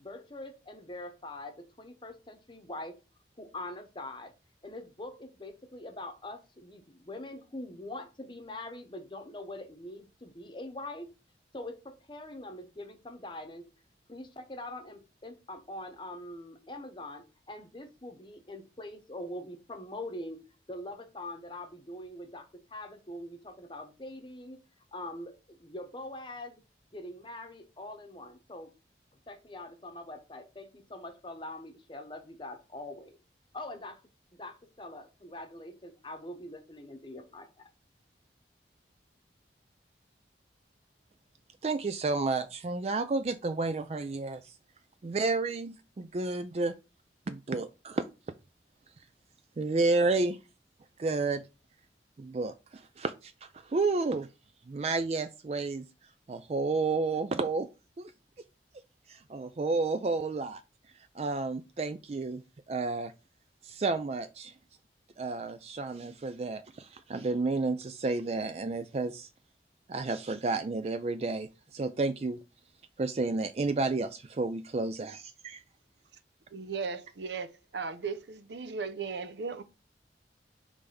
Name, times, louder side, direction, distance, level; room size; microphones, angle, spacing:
voice 1, 0.0-3.0 3.4-4.3 4.6-11.1 11.5-13.6 14.1-24.6 24.9-26.6 26.9-28.7 29.3-33.2 33.5-34.0 34.4-37.7, left 1 dB, 25° left, 0.9 m, -43 dB
voice 2, 41.6-44.6 45.0-46.7 47.3-48.0 49.6-50.4 51.0-51.4 52.2-54.3 54.7-55.9 56.3-57.7 58.0-58.1 59.1-60.6 61.1-62.4 62.7-63.1 63.6-64.5 65.2-69.3 69.9-72.4 73.0-75.6, right 3 dB, 35° right, 0.3 m, -31 dB
voice 3, 76.5-79.6, right 5 dB, 75° right, 0.6 m, -37 dB
5.0 x 3.4 x 5.4 m
head